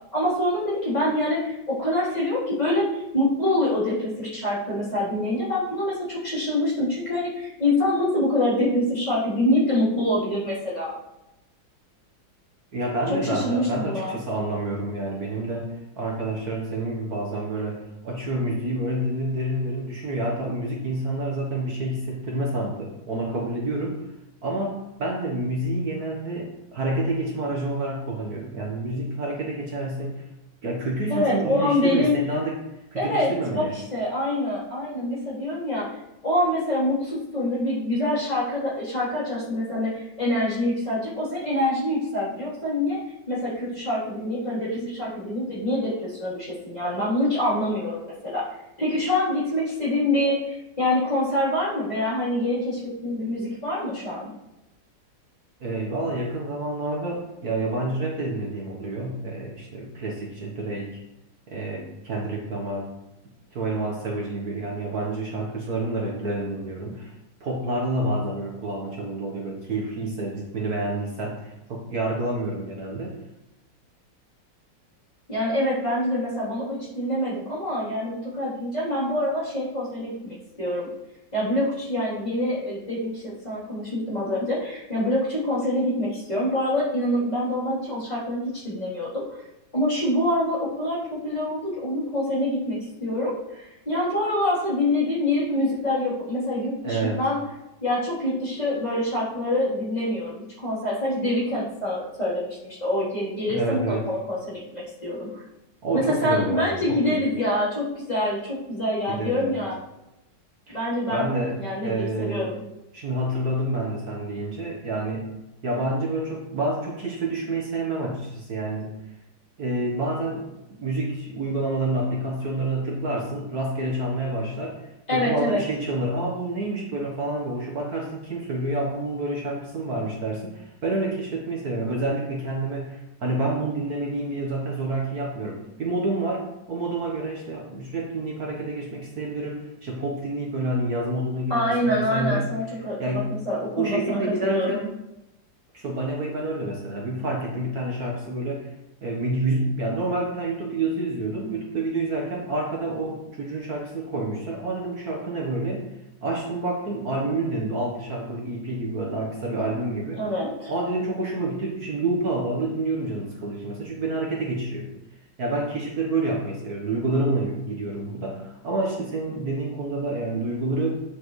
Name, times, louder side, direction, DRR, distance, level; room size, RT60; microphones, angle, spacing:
voice 1, 0.1-10.9 13.1-14.1 31.1-32.2 33.0-43.0 43.3-48.4 48.8-54.3 75.3-80.9 81.3-89.2 89.7-97.4 97.8-105.3 105.9-109.7 110.7-111.3 111.6-112.6 125.1-125.6 141.5-144.8 160.2-160.7, left 1 dB, 20° left, -9 dB, 3.6 m, -25 dB
voice 2, 12.7-24.1 24.4-30.2 30.6-32.6 32.9-33.7 55.6-61.0 61.5-62.9 63.5-67.1 67.4-73.1 96.8-97.2 103.5-104.0 105.8-107.2 109.1-109.6 110.7-110.8 111.1-112.5 112.9-115.3 115.6-118.9 119.6-120.4 120.7-142.4 143.0-143.3 143.6-144.9 145.7-148.7 149.0-155.8 156.2-160.2 160.7-164.9 165.4-171.0, right 2 dB, 55° right, -2 dB, 1.7 m, -28 dB
9.4 x 6.7 x 3.2 m, 0.91 s
omnidirectional pair, 2.0 m